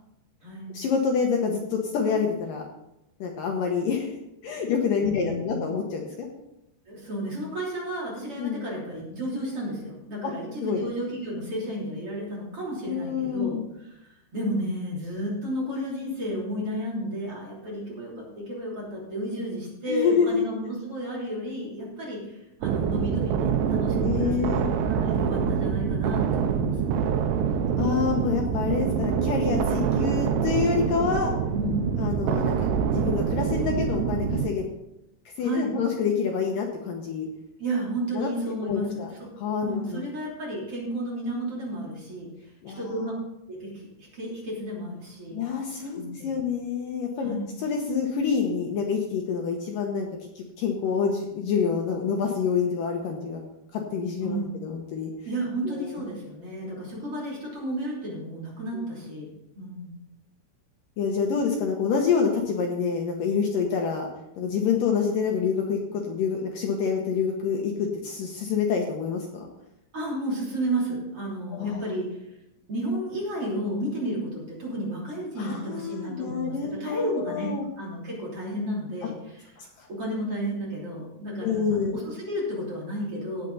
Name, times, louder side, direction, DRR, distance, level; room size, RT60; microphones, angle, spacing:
voice 1, 0.7-2.6 3.2-4.1 4.4-6.3 8.4-8.6 10.2-10.3 10.6-10.8 12.9-13.7 19.9-20.5 23.9-24.7 27.8-31.3 32.0-34.7 35.4-37.3 38.1-38.3 38.6-39.1 39.4-40.0 42.6-42.9 45.3-53.4 53.7-55.1 55.7-55.9 58.7-58.8 61.0-64.1 64.4-69.5 71.5-71.8 75.4-77.7 79.0-79.1 79.6-79.9 81.4-82.0, left 6 dB, 70° left, 1 dB, 2.4 m, -27 dB
voice 2, 5.1-5.6 6.9-26.8 31.5-31.9 35.4-35.7 37.6-38.9 39.2-39.3 39.6-42.3 42.8-43.1 43.5-45.4 45.9-46.3 47.2-47.5 54.2-54.6 55.2-59.3 59.6-59.9 69.9-72.1 72.7-79.5 79.9-83.5, right 1 dB, 35° right, -5 dB, 3.9 m, -32 dB
sound 1, 22.6-34.5, right 7 dB, 90° right, 3.0 m, -25 dB
17.0 x 6.9 x 4.1 m, 0.89 s
omnidirectional pair, 4.7 m